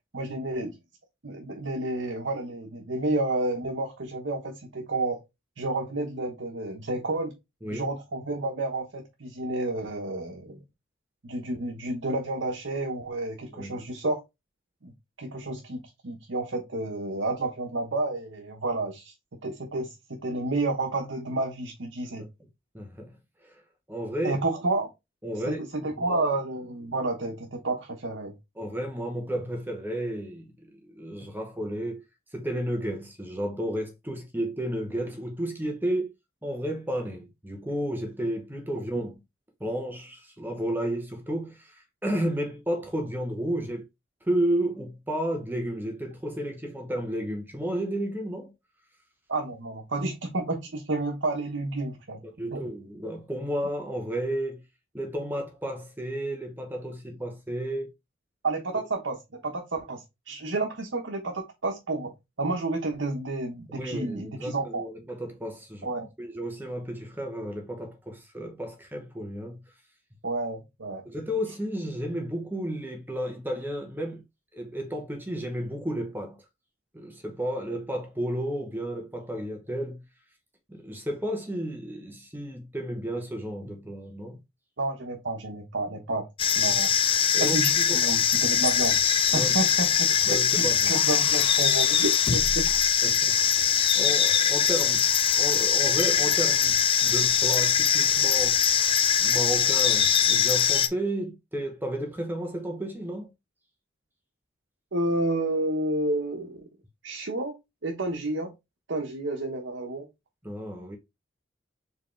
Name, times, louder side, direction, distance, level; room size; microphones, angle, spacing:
voice 1, 0.1-0.7 1.2-5.2 5.6-7.3 7.7-10.6 11.2-14.2 14.8-19.1 19.4-22.2 24.2-24.9 25.5-28.3 49.3-52.2 52.5-52.6 58.4-64.8 65.8-66.1 70.2-71.0 84.8-86.3 86.5-86.9 87.4-89.0 89.3-92.7 104.9-106.6 107.0-107.5 107.8-108.5 108.9-110.1, right 2 dB, 80° right, 0.9 m, -30 dB
voice 2, 22.7-23.2 23.9-24.4 25.2-26.3 28.6-32.0 32.3-36.1 36.4-39.1 39.6-43.9 44.2-48.5 52.4-54.6 54.9-57.9 63.7-65.9 66.2-69.6 71.0-74.2 74.5-76.4 76.9-80.0 80.7-84.4 87.3-88.0 89.3-89.6 90.3-90.9 93.0-93.7 93.9-95.1 95.3-98.6 99.2-103.3 110.4-111.0, right 1 dB, 10° right, 0.9 m, -32 dB
sound 1, 86.4-100.9, left 8 dB, 30° left, 0.4 m, -22 dB
4.7 x 3.4 x 3.1 m
head